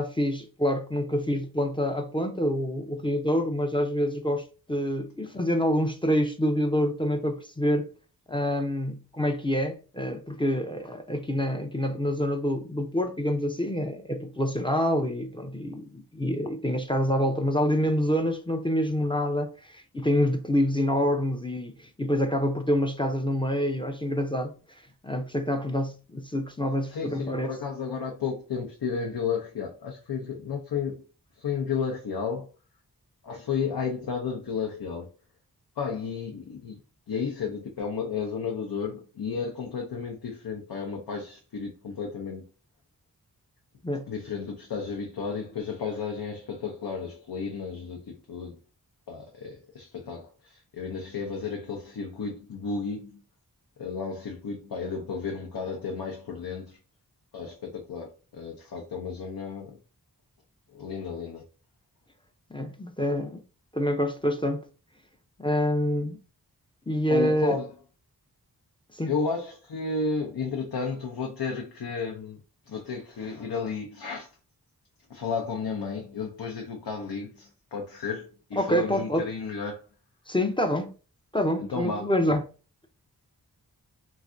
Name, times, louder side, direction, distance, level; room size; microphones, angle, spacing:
voice 1, 0.0-7.9 8.3-24.5 25.0-27.5 43.8-44.1 62.5-63.4 63.7-64.7 65.4-66.2 66.9-67.5 68.9-69.1 78.6-79.3 80.3-80.9 81.3-82.4, equal, 15° left, 0.4 m, -27 dB
voice 2, 26.9-31.0 31.4-32.5 33.2-35.1 35.8-36.8 37.1-42.4 44.1-48.6 49.1-53.2 53.8-56.8 57.3-59.8 60.7-61.4 67.1-67.7 69.0-72.4 72.7-74.3 75.1-79.8 81.6-82.1, left 5 dB, 75° left, 0.6 m, -33 dB
3.2 x 2.5 x 2.5 m
wide cardioid pair, 55°, 38 cm